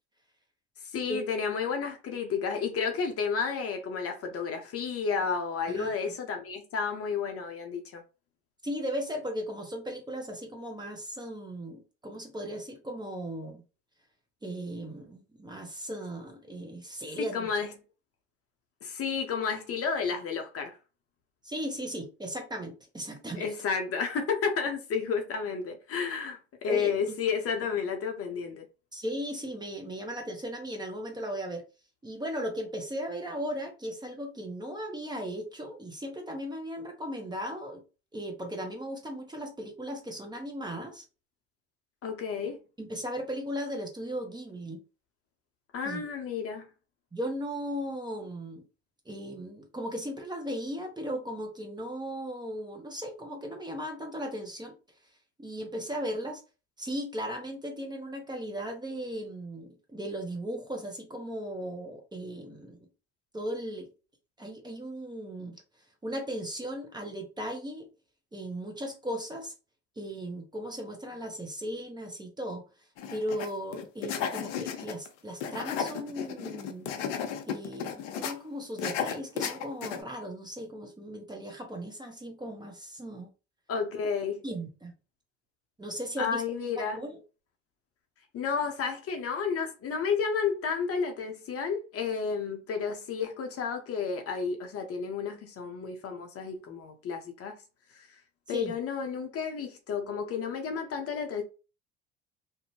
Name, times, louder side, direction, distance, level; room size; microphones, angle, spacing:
voice 1, 0.9-8.0 17.2-17.7 18.8-20.8 23.4-28.6 42.0-42.6 45.7-46.6 83.7-84.4 86.2-87.0 88.3-97.6 97.9-98.1 98.5-101.4, left 6 dB, 40° left, 0.7 m, -31 dB
voice 2, 8.6-13.6 14.4-17.5 21.4-23.5 26.7-26.9 28.9-31.6 32.0-37.8 38.1-41.0 42.8-44.8 45.8-46.0 47.1-48.6 49.1-54.7 55.4-56.4 56.8-62.8 63.3-63.9 64.4-65.6 66.0-67.9 68.3-69.5 70.0-72.6 73.1-76.9 77.5-83.3 84.4-84.9 85.8-86.4 86.8-87.2 98.5-98.7, equal, 10° right, 0.8 m, -37 dB
sound 1, 73.0-73.5 73.7-75.1 75.4-78.3 78.8-80.0, left 8 dB, 80° left, 0.7 m, -34 dB
2.7 x 2.2 x 2.8 m
hypercardioid pair, 75°, 36 cm